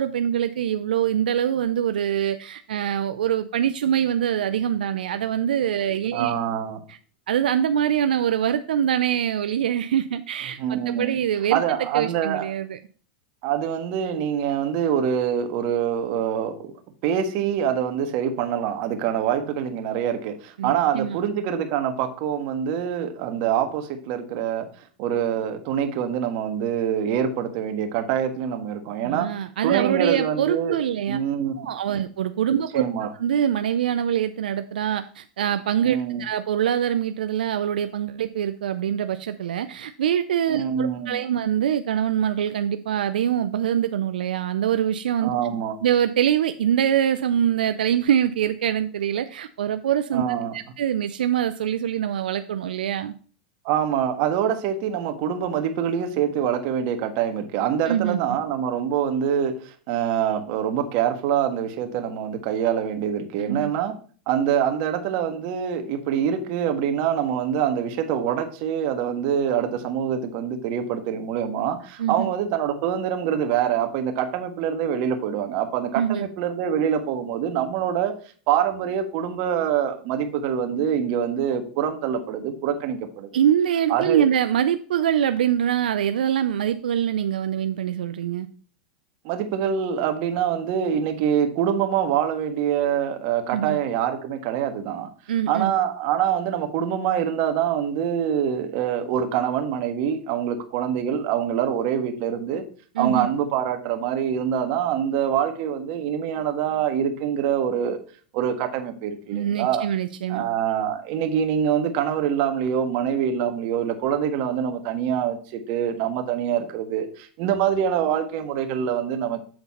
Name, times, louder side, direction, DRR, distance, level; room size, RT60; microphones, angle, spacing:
voice 1, 0.0-6.3 7.3-11.6 11.9-12.8 20.6-21.2 29.0-31.2 31.6-45.3 45.8-50.2 50.5-53.1 57.9-58.2 63.4-63.7 72.0-72.3 75.9-76.3 83.3-88.5 93.5-93.8 95.3-95.7 103.0-103.3 109.3-110.5, right 9 dB, 90° right, 10 dB, 0.5 m, -24 dB
voice 2, 6.1-6.8 10.6-11.2 11.5-12.5 13.4-16.7 17.0-24.7 25.0-30.8 31.1-31.5 31.9-32.0 32.5-33.1 35.8-36.2 40.5-41.2 45.2-45.8 50.1-50.6 53.6-63.9 64.3-78.1 78.5-83.3 83.9-84.3 89.2-95.1 95.5-102.6 103.0-108.0 108.3-109.9 110.3-119.4, right 9 dB, 50° right, 7 dB, 1.4 m, -25 dB
7.8 x 4.1 x 5.4 m, 0.42 s
supercardioid pair, 135°, 5 cm